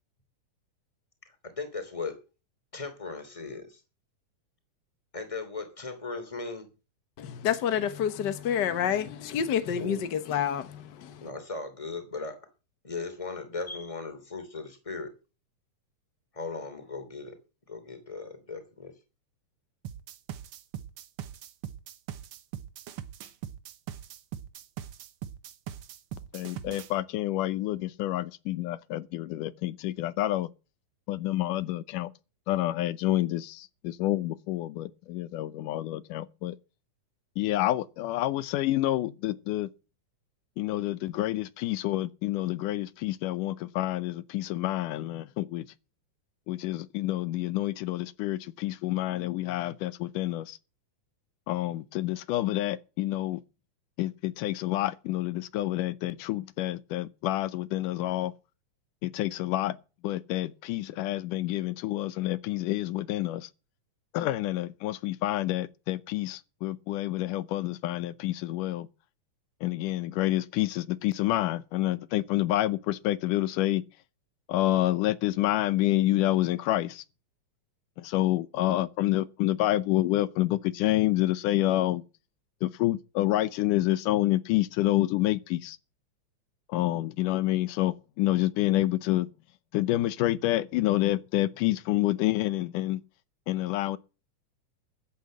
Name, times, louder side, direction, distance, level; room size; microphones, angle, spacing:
voice 1, 1.3-2.2 2.7-3.8 5.1-6.7 9.8-10.0 11.2-12.4 12.8-15.1 16.3-17.4 17.7-18.9, left 3 dB, 10° left, 2.7 m, -37 dB
voice 2, 7.2-11.3, left 8 dB, 70° left, 1.0 m, -29 dB
sound 1, 19.8-26.9, right 10 dB, 65° right, 1.4 m, -41 dB
voice 3, 26.3-30.5 31.1-32.1 32.5-36.6 37.4-39.7 40.6-45.7 46.5-50.6 51.5-53.4 54.0-58.3 59.0-59.8 60.0-63.5 64.1-68.9 69.6-73.8 74.5-77.0 78.0-82.0 82.6-85.8 86.7-89.3 89.7-93.0 93.5-94.0, left 15 dB, 90° left, 2.4 m, -28 dB
14.0 x 8.6 x 7.7 m
omnidirectional pair, 3.6 m